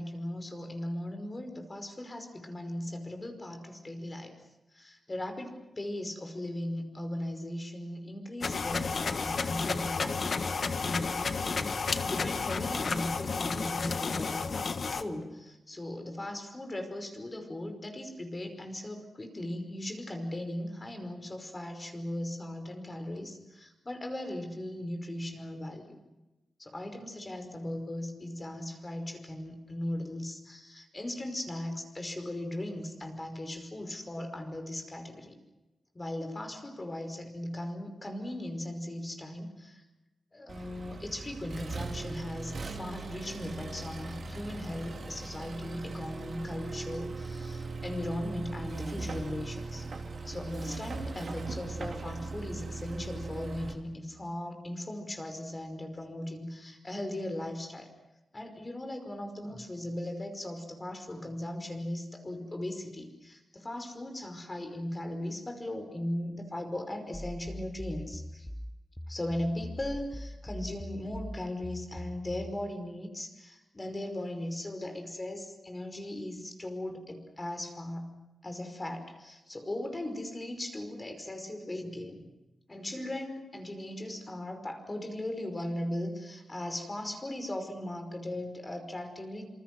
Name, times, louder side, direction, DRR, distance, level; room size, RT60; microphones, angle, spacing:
voice 1, 0.0-4.3 4.7-26.0 26.6-35.4 35.9-39.8 40.3-49.9 50.2-57.9 58.3-68.5 69.1-78.1 78.4-82.3 82.7-89.5, left 1 dB, 25° left, 6 dB, 5.3 m, -38 dB
sound 1, 8.4-15.0, left 4 dB, 55° left, 1.5 m, -32 dB
Accelerating revving vroom, 40.5-53.7, right 3 dB, 55° right, 3.9 m, -39 dB
sound 2, 67.1-72.6, equal, 5° left, 1.1 m, -42 dB
27.5 x 27.5 x 6.3 m, 1.0 s
wide cardioid pair, 125°, 0 cm